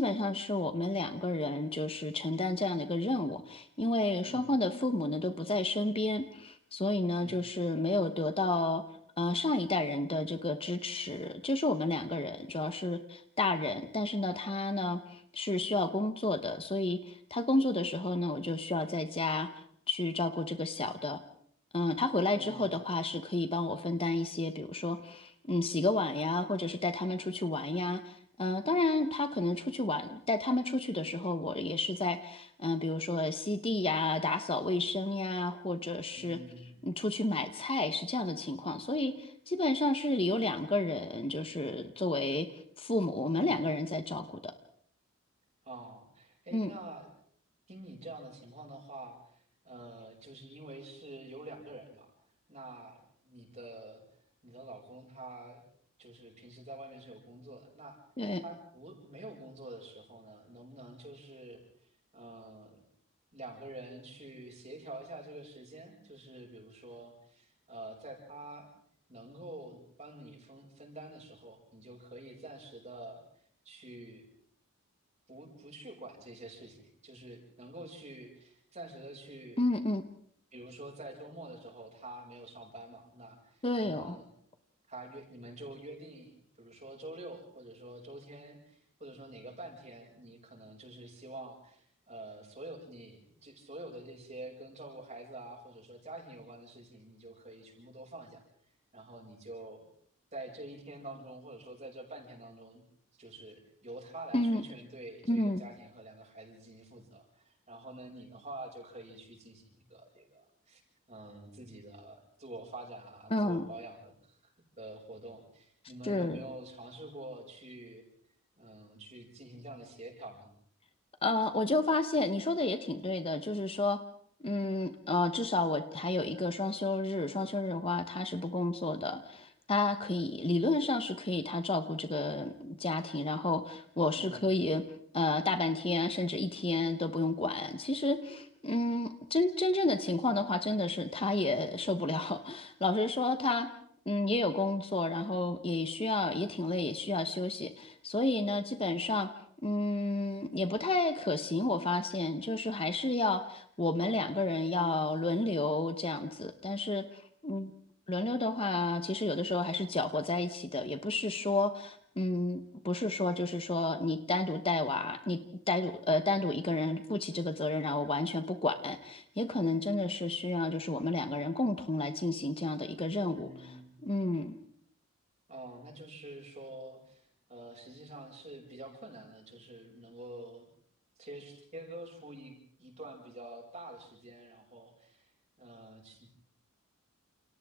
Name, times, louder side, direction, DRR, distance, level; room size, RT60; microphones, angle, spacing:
voice 1, 0.0-8.8 9.2-21.2 21.7-36.4 36.8-44.5 46.5-46.7 58.2-58.4 79.6-80.0 83.6-84.2 104.3-104.6 105.3-105.6 113.3-113.6 116.0-116.4 121.2-124.0 124.4-134.8 135.1-143.7 144.1-149.3 149.6-157.7 158.1-165.4 165.7-173.7 174.0-174.6, left 2 dB, 30° left, 9 dB, 1.1 m, -31 dB
voice 2, 4.2-4.5 7.2-7.4 22.3-22.8 36.2-36.8 43.3-43.6 45.6-47.1 47.7-52.1 52.5-54.0 54.4-55.6 56.0-58.0 58.4-61.6 62.1-62.8 63.3-68.7 69.1-73.2 73.6-74.3 75.3-79.6 80.5-84.3 84.9-98.4 98.9-99.8 100.3-102.8 103.1-110.8 111.1-114.4 114.8-118.0 118.6-120.5 134.1-134.5 154.0-154.3 173.3-173.9 175.5-180.7 181.2-185.3 185.6-186.3, right 1 dB, 35° right, 0 dB, 6.8 m, -47 dB
30.0 x 29.0 x 3.7 m, 0.62 s
head